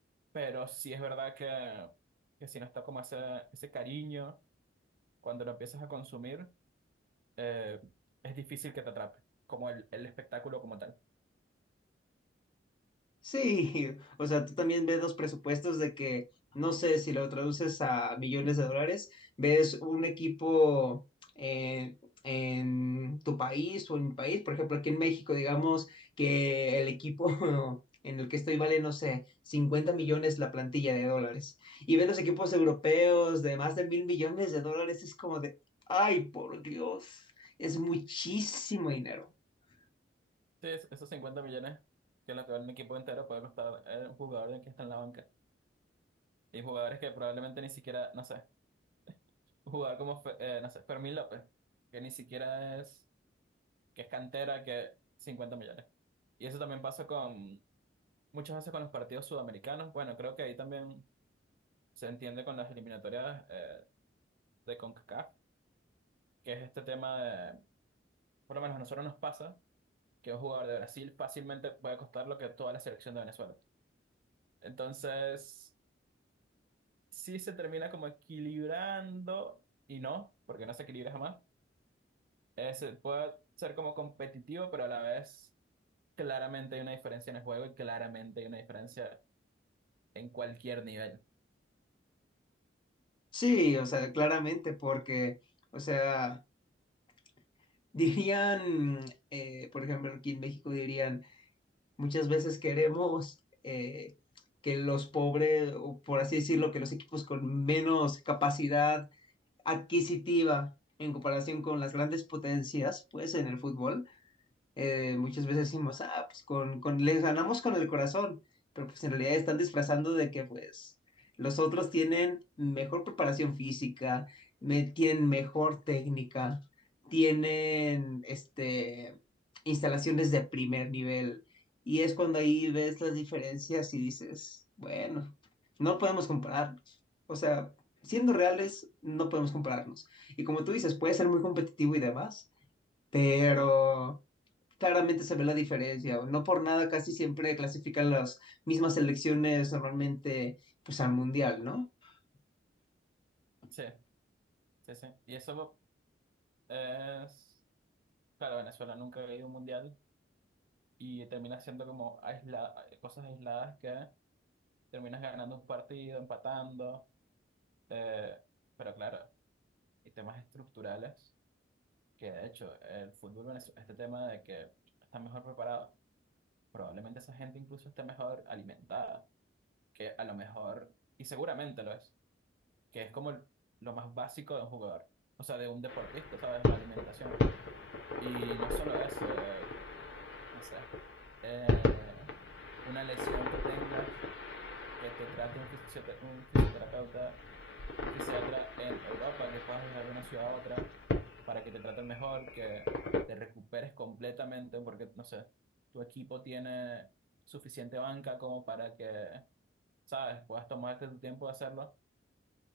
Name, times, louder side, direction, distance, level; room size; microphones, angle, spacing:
voice 1, 0.3-1.9 2.4-4.4 5.2-6.5 7.4-7.9 8.2-9.2 9.5-11.0 18.4-18.6 40.6-41.8 42.3-45.2 46.5-48.4 49.7-51.5 51.9-52.9 54.0-54.9 55.2-55.8 56.4-57.6 58.3-61.0 62.0-63.8 64.7-65.3 66.5-67.6 68.5-69.6 70.2-73.5 74.6-75.7 77.1-79.6 79.9-81.4 82.6-85.5 86.2-89.2 90.2-91.2 153.7-154.0 154.9-155.7 156.7-157.4 158.4-160.0 161.0-164.1 164.9-167.0 167.9-168.4 168.8-169.3 170.2-171.1 172.2-174.7 175.1-175.9 176.7-179.2 180.0-180.9 181.2-182.0 182.9-183.4 183.8-185.0 185.4-187.4 188.2-189.7 190.5-190.8 191.4-192.3 192.8-194.1 195.0-197.4 198.1-200.9 201.5-202.9 203.3-205.5 205.9-207.1 207.5-209.4 210.1-211.9, right 4 dB, 50° right, 0.4 m, -41 dB
voice 2, 13.2-16.2 16.5-21.0 21.4-21.9 22.2-27.8 28.0-29.2 29.5-35.5 35.9-39.3 93.3-95.3 95.7-96.4 97.9-101.2 102.0-103.3 103.6-104.1 104.6-109.1 109.7-110.7 111.0-114.0 114.8-118.4 118.8-120.9 121.4-126.6 127.1-129.2 129.7-131.4 131.9-135.3 135.8-136.8 137.3-137.7 138.0-142.4 143.1-144.2 144.8-150.5 150.9-151.9, left 2 dB, 25° left, 0.4 m, -31 dB
sound 1, 185.9-203.2, left 2 dB, 65° left, 0.6 m, -37 dB
2.9 x 2.5 x 3.4 m
head